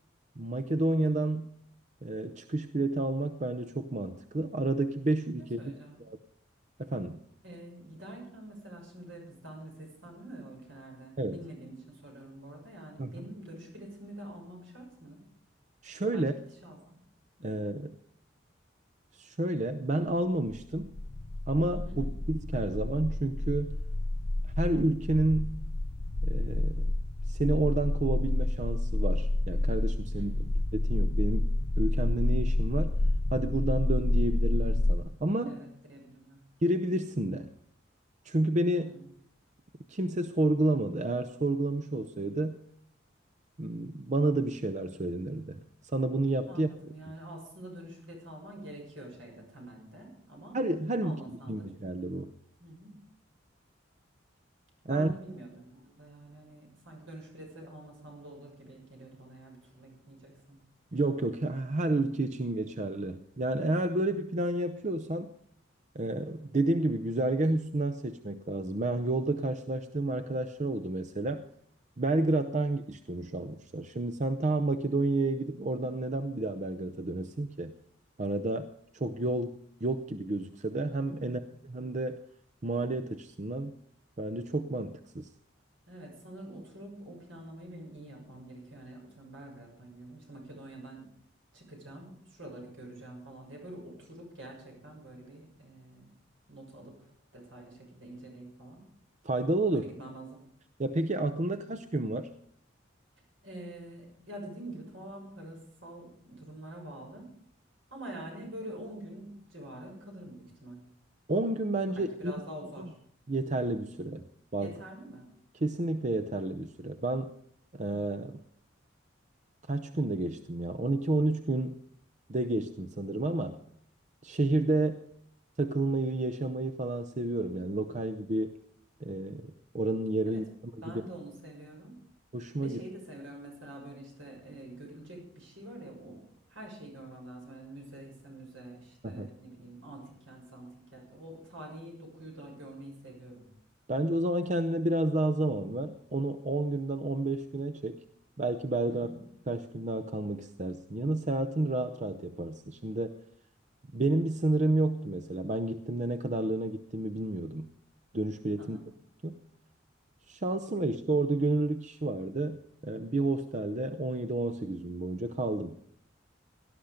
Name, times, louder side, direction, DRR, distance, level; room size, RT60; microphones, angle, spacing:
voice 1, 0.4-1.5 2.0-5.7 6.0-6.2 6.8-7.2 11.2-11.4 13.0-13.1 15.8-16.3 17.4-17.9 19.1-20.9 21.5-23.7 24.6-25.6 26.2-26.9 27.3-30.3 30.7-31.5 31.8-33.0 33.3-35.6 36.6-37.5 38.3-38.9 39.9-42.6 43.6-45.6 45.9-46.7 50.5-51.2 51.5-52.3 54.8-55.1 60.9-65.3 65.9-71.4 72.0-77.7 78.2-82.2 82.6-83.8 84.2-85.3 99.2-99.9 100.8-102.3 111.3-112.3 112.8-112.9 113.3-114.2 114.5-114.7 115.6-117.3 117.7-118.4 119.7-121.8 122.3-123.6 124.2-125.0 125.6-128.6 129.0-129.5 129.7-130.4 130.8-131.0 132.3-132.8 139.0-139.3 143.9-148.0 148.4-149.2 149.5-153.2 153.9-157.7 158.1-158.8 159.2-159.4 160.3-165.8, right 2 dB, 40° right, 10 dB, 0.7 m, -30 dB
voice 2, 5.4-6.0 7.4-15.2 16.1-16.2 16.6-16.9 17.4-17.5 21.8-22.2 30.1-30.5 35.4-36.4 38.7-39.1 46.5-50.6 51.0-51.7 52.6-53.0 54.9-60.6 81.2-81.4 85.9-91.0 91.5-96.1 96.5-98.8 99.7-100.4 103.4-107.3 107.9-110.8 111.9-112.9 114.6-115.3 130.2-130.5 130.8-131.9 132.6-136.2 136.5-143.5 148.9-149.2 158.6-158.9, right 1 dB, 80° right, 1 dB, 6.7 m, -46 dB
sound 1, 20.5-34.9, left 1 dB, 55° left, 0.8 m, -29 dB
18.0 x 12.0 x 5.1 m, 0.65 s
head